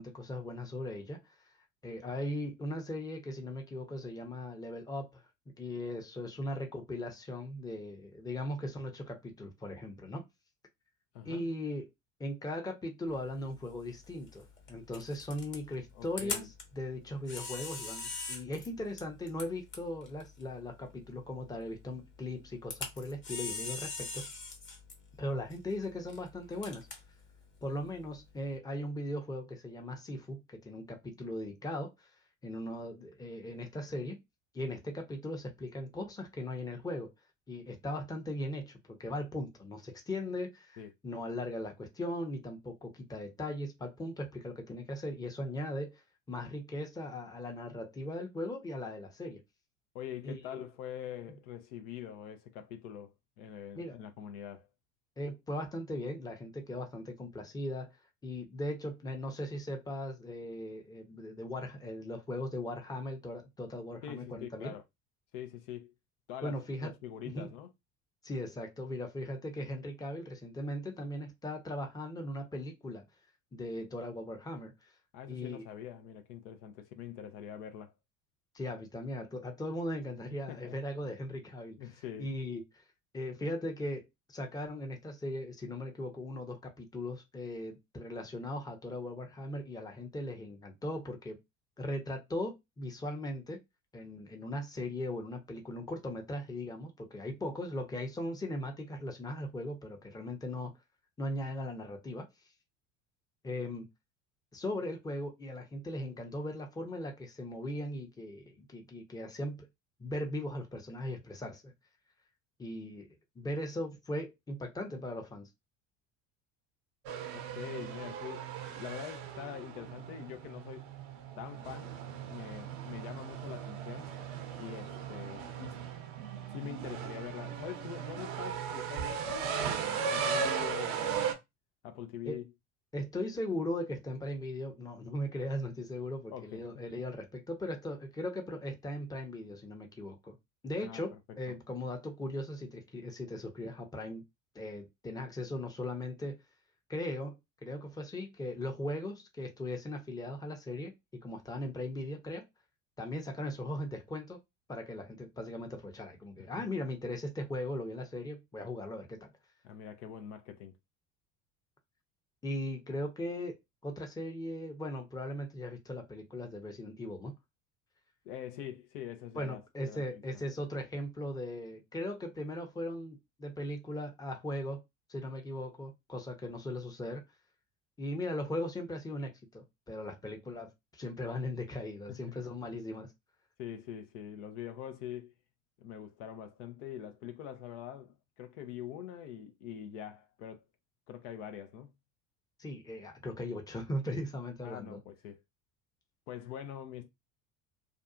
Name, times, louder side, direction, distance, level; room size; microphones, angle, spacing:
voice 1, 0.0-1.3 1.8-10.2 11.2-11.9 12.2-16.5 16.7-24.3 25.2-26.9 27.6-32.1 32.4-34.2 34.5-37.1 37.5-46.0 46.3-49.4 50.2-50.7 53.8-54.0 55.2-58.0 58.2-64.7 66.4-66.9 67.2-67.5 68.2-73.0 73.5-74.7 75.3-75.6 78.5-82.8 83.1-91.4 91.8-93.6 93.9-100.7 101.2-102.3 103.4-103.9 104.5-109.7 110.0-111.7 112.6-113.1 113.4-115.5 132.3-132.4 132.9-140.3 140.6-144.2 144.5-146.4 146.9-150.9 151.2-152.4 153.0-154.4 154.7-159.3 162.4-163.6 163.8-167.4 169.4-174.8 175.1-177.2 178.0-183.1 192.6-195.0, left 1 dB, 10° left, 0.7 m, -39 dB
voice 2, 11.1-11.4 15.9-16.5 40.8-40.9 49.9-54.7 64.0-64.8 65.3-65.9 66.3-67.7 75.1-77.9 80.5-80.8 81.8-82.3 117.3-120.9 121.4-122.0 122.3-124.1 124.6-125.9 126.5-131.4 131.8-132.4 136.3-136.7 140.8-141.2 141.5-141.6 156.4-156.5 159.6-160.7 168.2-170.2 182.1-182.4 183.6-185.3 185.8-190.6 191.1-191.9 194.6-195.4 196.3-197.1, left 10 dB, 65° left, 0.6 m, -44 dB
Camera, 13.1-28.6, left 4 dB, 30° left, 1.0 m, -44 dB
sound 1, 117.1-131.3, right 7 dB, 70° right, 0.7 m, -37 dB
2.6 x 2.3 x 2.4 m
hypercardioid pair, 70°, 40 cm